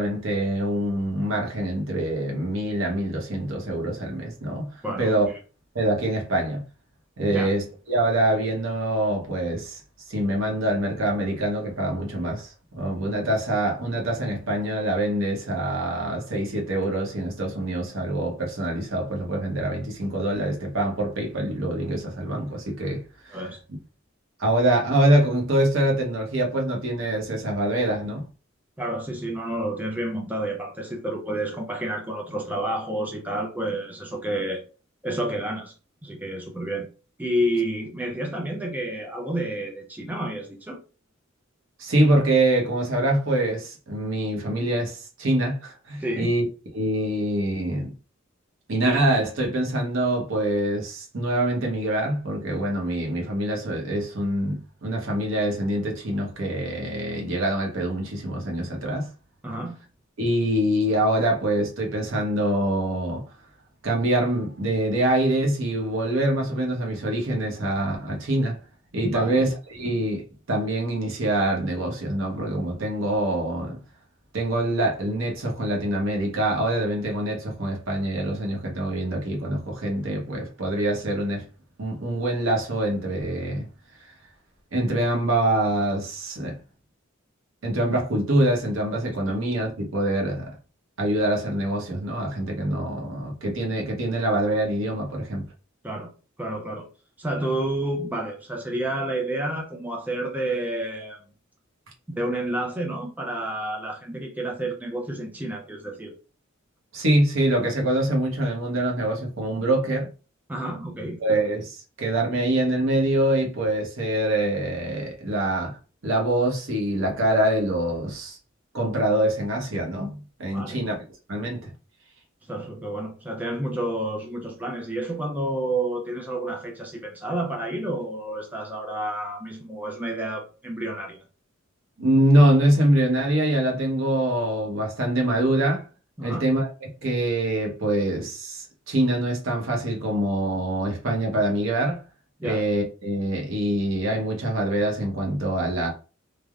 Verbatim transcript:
un margen entre mil a mil doscientos euros al mes, ¿no? Bueno, Pero, pero aquí en España. Eh, ya. Estoy ahora viendo, pues, si me mando al mercado americano que paga mucho más. ¿No? Una taza, una taza en España la vendes a seis siete euros y en Estados Unidos algo personalizado, pues lo puedes vender a veinticinco dólares, te pagan por PayPal y luego lo ingresas al banco. Así que Pues, ahora, ahora con todo esto de la tecnología, pues no tienes esas barreras, ¿no? claro, sí, sí, no, no, lo tienes bien montado y aparte si te lo puedes compaginar con otros trabajos y tal, pues eso que, eso que ganas. Así que súper bien. Y me decías también de que algo de, de China, ¿me habías dicho? Sí, porque como sabrás, pues mi familia es china Sí. y, y, y nada, estoy pensando pues nuevamente emigrar, porque bueno, mi, mi familia so- es un- una familia de descendientes chinos que llegaron al Perú muchísimos años atrás. Ajá. Y ahora pues estoy pensando cambiar de, de aires y volver más o menos a mis orígenes a, a China. Y tal Vale. vez y también iniciar negocios, ¿no? Porque como tengo, tengo la- nexos con Latinoamérica, ahora también tengo nexos con España, ya los años que tengo viviendo aquí conozco gente, pues podría ser un, es- un, un buen lazo entre, entre ambas entre ambas culturas, entre ambas economías y poder eh, ayudar a hacer negocios, ¿no? A gente que no, que tiene, que tiene la barrera del idioma, por ejemplo. Claro, claro, claro. O sea, tú, vale, o sea, sería la idea como hacer de, de un enlace, ¿no? Para la gente que quiera hacer negocios en China, quieres decir. Sí, sí, lo que se conoce mucho en el mundo de los negocios como un broker, Ajá, ok. pues quedarme ahí en el medio y pues ser eh, la, la voz y la cara de los compradores en Asia, ¿no? En Vale. China principalmente. Ostras, qué bueno. O sea, tienes muchos, muchos planes. ¿Y eso cuando tienes alguna fecha así pensada para ir o estás ahora mismo, es una idea embrionaria? No, no es embrionaria, ya la tengo bastante madura. El Ajá. tema es que, pues, China no es tan fácil como España para migrar, Ya. eh, eh, y hay muchas barreras en cuanto a la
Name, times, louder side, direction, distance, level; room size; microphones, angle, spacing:
voice 1, 0.0-4.7 5.0-5.3 5.7-6.6 7.2-9.8 10.1-23.4 24.4-28.2 41.8-46.4 46.7-47.9 48.7-59.1 60.2-63.2 63.8-68.6 68.9-70.2 70.5-73.8 74.3-81.5 81.8-83.7 84.7-86.6 87.6-90.5 91.0-95.5 106.9-110.1 111.2-115.8 116.0-118.4 118.7-121.0 121.3-121.7 132.0-135.9 136.2-136.7 137.0-142.0 142.4-145.9, right 1 dB, 70° right, 0.9 m, -24 dB
voice 2, 4.8-5.4 7.3-7.5 23.3-23.6 28.8-34.6 35.0-35.7 36.0-36.9 37.2-40.8 46.0-46.3 59.4-59.8 69.0-69.4 95.8-96.1 96.4-96.9 97.2-101.2 102.1-106.1 110.5-111.2 120.5-120.8 122.5-131.2 136.2-136.5 142.4-142.6, right 1 dB, 10° right, 0.4 m, -30 dB
3.2 x 2.1 x 2.3 m
head